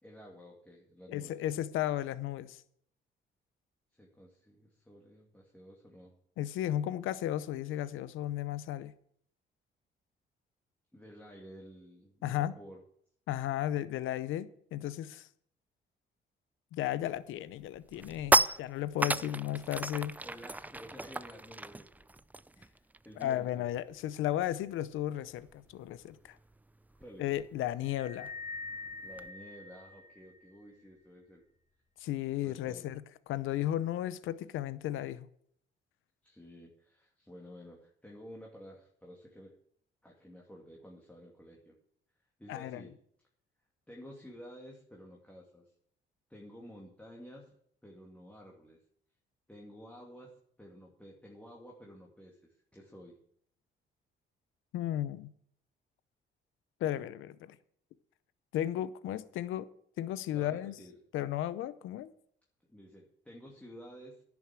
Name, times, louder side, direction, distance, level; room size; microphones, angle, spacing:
voice 1, 0.0-1.4 3.9-6.2 10.9-12.8 19.0-19.3 20.2-21.9 22.6-23.7 27.0-27.3 29.0-31.4 32.4-32.9 36.2-39.6 40.0-41.8 42.4-43.0 43.9-45.7 46.3-48.8 49.5-53.2 60.3-61.0 62.7-64.2, equal, 5° left, 2.4 m, -52 dB
voice 2, 1.1-2.6 6.4-8.9 12.2-12.5 13.3-15.3 16.7-20.2 23.2-26.4 27.2-28.3 32.0-33.0 33.3-35.3 42.5-42.9 54.7-55.3 56.8-57.6 58.5-59.7 60.0-60.8 61.1-62.1, left 12 dB, 85° left, 0.7 m, -34 dB
sound 1, 16.9-17.2 17.6-23.5 23.8-24.0 24.3-29.3, right 2 dB, 10° right, 0.4 m, -34 dB
sound 2, 27.8-30.5, left 3 dB, 35° left, 4.8 m, -44 dB
10.5 x 7.2 x 7.5 m
cardioid pair, 90°, 20 cm